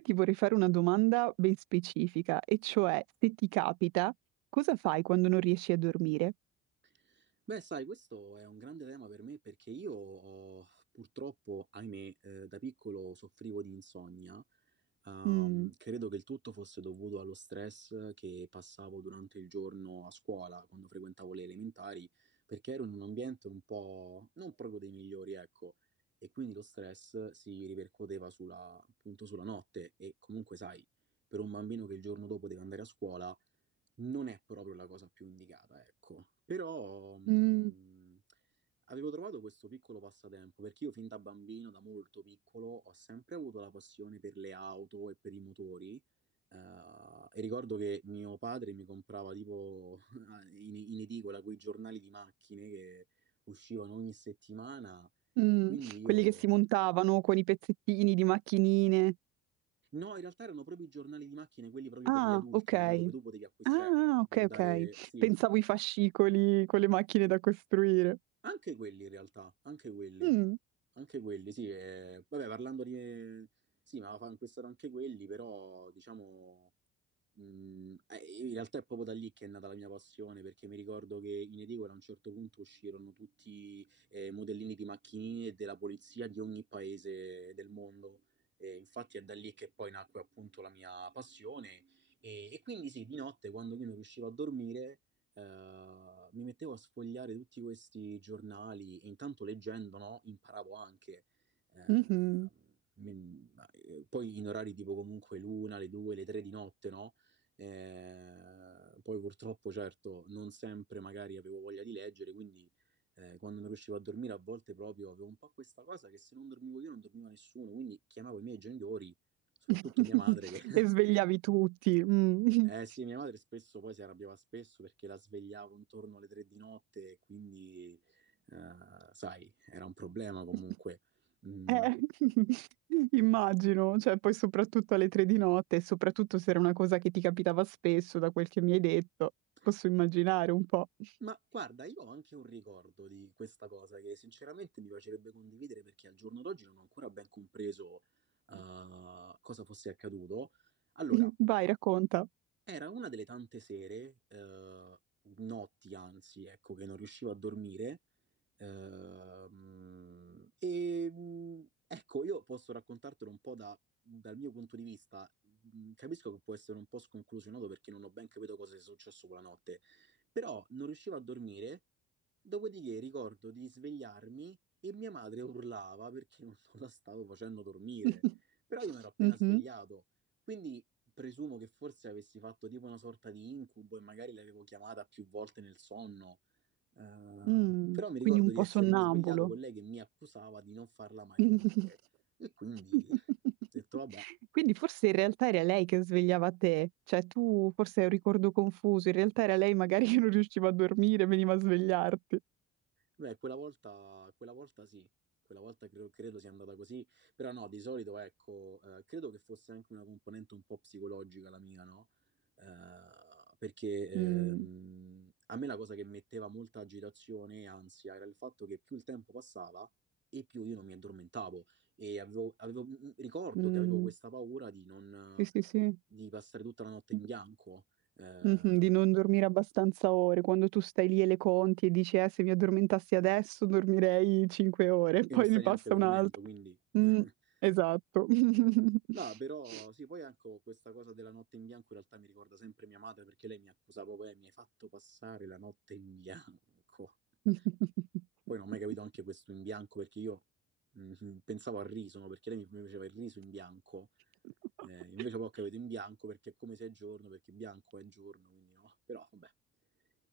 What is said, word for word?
Ti vorrei fare una domanda ben specifica, e cioè, se ti capita, cosa fai quando non riesci a dormire? Beh, sai, questo è un grande tema per me perché io ho purtroppo, ahimè, ehm, da piccolo soffrivo di insonnia. Mh. Uhm, credo che il tutto fosse dovuto allo stress che passavo durante il giorno a scuola, quando frequentavo le elementari, perché ero in un ambiente un po' non proprio dei migliori, ecco, e quindi lo stress si ripercuoteva sulla appunto, sulla notte e comunque sai, per un bambino che il giorno dopo deve andare a scuola, non è proprio la cosa più indicata, ecco. Però, Mh. mhmm, avevo trovato questo piccolo passatempo, perché io fin da bambino, da molto piccolo, ho sempre avuto la passione per le auto e per i motori, ehm, e ricordo che mio padre mi comprava tipo a in in edicola quei giornali di macchine che uscivano ogni settimana e Mh. quindi Quelli che si io montavano con i pezzettini di macchinine. No, in realtà erano proprio i giornali di macchine, quelli proprio per gli Ah, adulti, no, dove okay. tu potevi acquis cioè Ah, okay, okay. guardare sì. Pensavo i fascicoli con le macchine da costruire. Anche quelli in realtà, anche quelli. Mh. Anche quelli, sì, ehm, vabbè parlando di ehm, sì, m'aveva fa acquistare anche quelli, però diciamo, mhmm, eh, in realtà è proprio da lì che è nata la mia passione, perché mi ricordo che in edicola a un certo punto uscirono tutti, ehm, modellini di macchinine della polizia di ogni paese del mondo. E infatti è da lì che poi nacque appunto la mia passione, e e quindi sì, di notte quando io non riuscivo a dormire, ehm, mi mettevo a sfogliare tutti questi giornali e intanto leggendo, no, imparavo anche. Mh-mh. Ehm, men ma, ehm, poi in orari tipo comunque l'una, le due, le tre di notte, no, ehm, poi purtroppo certo non sempre magari avevo voglia di leggere, quindi, ehm, quando non riuscivo a dormire a volte proprio avevo un po' questa cosa che se non dormivo io non dormiva nessuno, quindi chiamavo i miei genitori, soprattutto mia madre che E svegliavi tutti. Mh. eh sì, mia madre spesso poi si arrabbiava spesso perché la svegliavo intorno alle tre di notte e quindi, ehm, sai, era un problema comunque. Mhmm, Eh, immagino. Cioè, poi soprattutto alle tre di notte, e soprattutto se era una cosa che ti capitava spesso, da quel che mi hai detto, posso immaginare un po'. ma guarda, io ho anche un ricordo di questa cosa che sinceramente mi piacerebbe condividere perché al giorno d'oggi non ho ancora ben compreso, uhm, cosa fosse accaduto. Allora, Vai, racconta. era una delle tante sere, uhm, notti anzi, ecco, che non riuscivo a dormire. Ehm, ehm, ecco, io posso raccontartelo un po' da dal mio punto di vista. Mhmm, capisco che può essere un po' sconclusionato perché non ho ben capito cosa sia successo quella notte, però non riuscivo a dormire, dopodiché ricordo di svegliarmi e mia madre urlava perché non non la stavo facendo dormire, però io m'ero appena Mh-mh. svegliato, quindi presumo che forse avessi fatto tipo una sorta di incubo e magari l'avevo chiamata più volte nel sonno. Ehm, Mh. Però mi Quindi un ricordo di po' essermi svegliato sonnambulo. con lei che mi accusava di non farla mai dormire e quindi ho detto: "Vabbè". Quindi forse in realtà era lei che svegliava te. Cioè tu forse hai un ricordo confuso, in realtà era lei magari che non riusciva a dormire e veniva a svegliarti. Beh, quella volta quella volta sì, quella volta credo credo sia andata così, però no, di solito ecco, ehm, credo che fosse anche una componente un po' psicologica la mia, no, ehm, perché, Mh. ehm, a me la cosa che metteva molta agitazione e ansia era il fatto che più il tempo passava e più io non mi addormentavo e avevo avevo mhmm, mhmm, ricordo che avevo Mh. questa paura di Sì, non sì, sì. di passare tutta la notte in bianco. Mh-mh, di non Ehm dormire abbastanza ore. Quando tu stai lì e le conti e dici: "Eh, se mi addormentassi adesso dormirei cinque ore", E non poi ne stai neanche passa un alt dormendo, quindi mh, esatto. no, però sì, poi ecco, questa cosa della notte in bianco in realtà mi ricorda sempre mia madre, perché lei mi accusava poi: "Mi hai fatto passare la notte in bianco". Poi non ho mai capito anche questo in bianco, perché io, mh-mh, pensavo al riso, no, perché lei mi mi faceva il riso in bianco, ehm, invece poi ho capito in bianco perché è come se è giorno, perché bianco è giorno, quindi no, però vabbè.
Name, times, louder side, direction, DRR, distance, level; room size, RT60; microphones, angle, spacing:
voice 1, 0.0-4.1 4.5-6.3 15.2-15.7 37.3-37.7 55.4-57.6 57.9-59.1 62.1-63.1 63.7-68.2 70.2-70.6 101.9-102.5 119.7-120.4 120.8-122.7 131.7-139.3 139.7-141.1 151.1-152.3 178.0-178.1 179.2-179.6 187.5-188.0 188.3-189.5 191.4-191.9 192.9-193.0 194.2-202.4 214.1-214.7 223.6-224.1 225.4-226.0 228.4-236.3 236.9-237.3 237.6-239.3 239.7-239.8 247.5-247.9 254.8-254.9, right 27 dB, 75° right, 0.7 m, -29 dB
voice 2, 7.5-14.4 15.0-22.1 22.5-25.7 26.2-30.8 31.3-33.4 34.0-38.2 38.9-46.0 46.5-53.0 53.5-55.1 55.7-56.4 59.9-63.9 64.3-65.3 68.4-70.3 71.0-73.5 73.9-76.7 77.4-88.2 88.6-95.0 95.4-101.2 101.7-102.2 103.0-107.1 107.6-112.7 113.2-119.1 119.8-120.8 122.6-128.0 128.5-131.0 131.4-131.9 141.2-148.0 148.5-150.5 151.0-151.3 152.7-155.0 155.2-158.0 158.6-163.8 164.1-171.8 172.4-174.6 174.8-178.2 178.7-180.0 180.5-180.8 181.2-186.4 187.0-192.0 192.4-193.2 193.7-194.2 203.2-205.1 205.5-212.1 212.6-219.9 220.3-221.6 222.0-225.5 226.1-227.8 228.2-228.9 235.3-236.8 237.0-237.3 239.1-247.1 248.5-250.4 250.9-254.1 254.8-259.5, right 5 dB, 30° right, 2.5 m, -44 dB
open air
hypercardioid pair, 55°, 34 cm